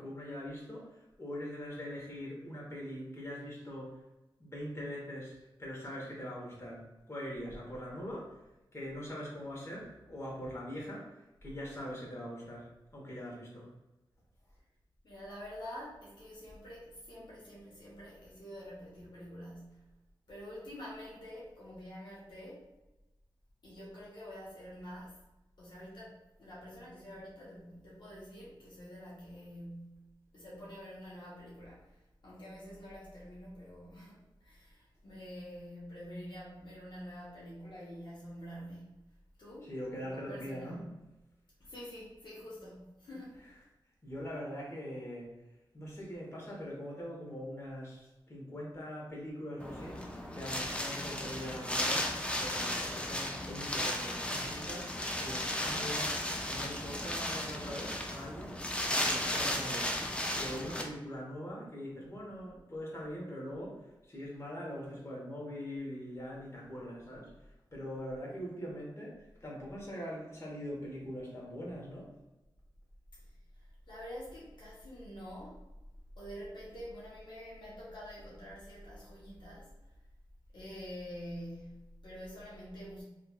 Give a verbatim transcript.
alguno ya ha visto, o eres de los de elegir una peli que ya has visto veinte veces pero sabes que te va a gustar? ¿Cuál irías? ¿A por la nueva, que no sabes cómo va a ser, o a por la vieja, que ya sabes que te va a gustar, aunque ya la has visto? Mira, la verdad es que yo siempre, siempre, siempre, siempre he sido de repetir películas, pero últimamente como que ya me harté y yo creo que voy a hacer más. O sea, ahorita, la persona que soy ahorita, te puedo decir que soy de la que se pone a ver una nueva película, aunque a veces no las termino, pero me preferiría ver una nueva película y asombrarme. ¿Tú? Sí, o quedarte dormida, ¿no? Sí, sí, sí, justo. Yo la verdad que no sé qué me pasa, pero como tengo como unas cincuenta películas o así, ya nueva que dices, bueno, puede estar bien, pero luego, si es mala, lo haces con el móvil y ya ni te acuerdas, ¿sabes? Pero la verdad que últimamente tampoco han salido películas tan buenas, ¿no? La verdad es que casi no, o de repente, bueno, a mí me, me ha tocado encontrar ciertas joyitas, eh, pero es solamente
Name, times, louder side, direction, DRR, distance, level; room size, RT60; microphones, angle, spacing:
voice 1, 0.0-4.0 4.4-8.4 8.7-13.7 39.6-40.8 43.1-43.2 44.0-45.4 45.7-54.9 55.2-58.6 58.9-60.0 60.3-67.3 67.7-72.1, equal, 30° left, -4 dB, 1.0 m, -42 dB
voice 2, 15.0-19.9 20.3-22.6 23.6-25.2 25.6-38.9 39.4-41.1 41.6-43.4 45.9-46.0 73.2-75.6 76.2-79.7 80.5-83.0, equal, 60° left, -7 dB, 0.8 m, -47 dB
Wind, 49.6-60.8, left 1 dB, 15° left, 0.4 m, -35 dB
2.8 x 2.4 x 2.3 m, 1.0 s
cardioid pair, 70°, 9 cm